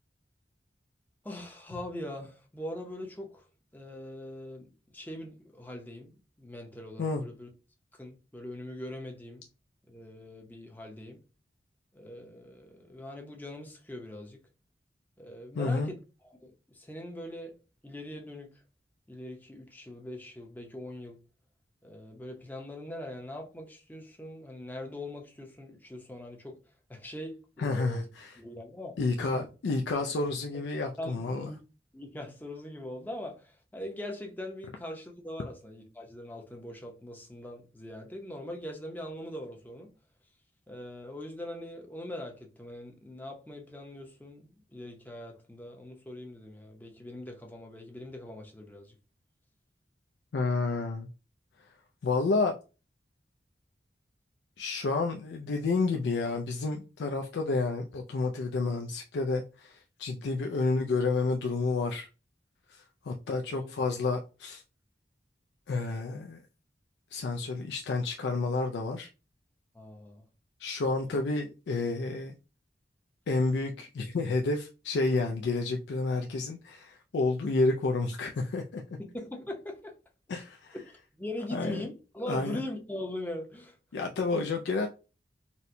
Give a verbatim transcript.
Ah, abi ya bu ara böyle çok eee, şey bir haldeyim mental olarak Hı. böyle bir sıkkın böyle önümü göremediğim eee, bir haldeyim. Eee ve hani bu canımı sıkıyor birazcık. Eee, Hı merak hı. ettim abi, senin böyle ileriye dönük ileriki üç yıl beş yıl belki on yıl eee, böyle planların neler, yani ne yapmak istiyorsun, hani nerede olmak istiyorsun üç yıl sonra, hani çok şey eee gibi geldi ama İK, İK sorusu gibi yaptım tam valla. İKAS sorusu gibi oldu ama hani gerçekten bir karşılığı da var aslında. İK'cıların altını boşaltmasından ziyade normal gerçekten bir anlamı da var o sorunun. Ee, o yüzden hani onu merak ettim. Hani ne yapmayı planlıyorsun ileriki hayatında? Onu sorayım dedim ya. Belki benim de kafama, belki benim de kafam açılır birazcık. Hı. Valla şu an dediğin gibi ya bizim tarafta da yani otomotivde mühendislikte de ciddi bir önünü görememe durumu var. Hatta çok fazla eee sen söyle işten çıkarmalar da var. Aa, Şu an tabii eee, en büyük hedef şey yani gelecek planı herkesin olduğu yeri korumak. bir yere Aynen. gitmeyeyim ama Aynen. durayım işte olduğum yerde. Ya tabii o Joker'e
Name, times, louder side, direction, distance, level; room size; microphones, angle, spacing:
voice 1, 1.2-3.4 3.7-7.5 7.9-9.4 9.9-11.2 11.9-14.4 15.2-16.0 16.2-17.5 17.8-18.6 19.1-21.2 21.8-26.6 26.9-28.0 28.4-29.0 29.3-29.5 31.0-31.6 31.9-39.9 40.7-48.9 60.6-60.9 63.5-63.7 69.7-70.3 79.1-80.0 80.7-80.8 81.1-83.8, left 1 dB, 10° left, 0.6 m, -41 dB
voice 2, 15.5-15.9 27.6-28.4 29.0-31.5 50.3-51.1 51.6-51.7 52.0-52.5 54.6-62.1 62.7-64.6 65.7-66.4 67.1-69.1 70.6-72.4 73.3-78.8 80.3-80.8 81.5-81.8 82.3-82.6 83.9-84.9, left 3 dB, 80° left, 0.4 m, -30 dB
4.2 x 2.1 x 2.6 m
head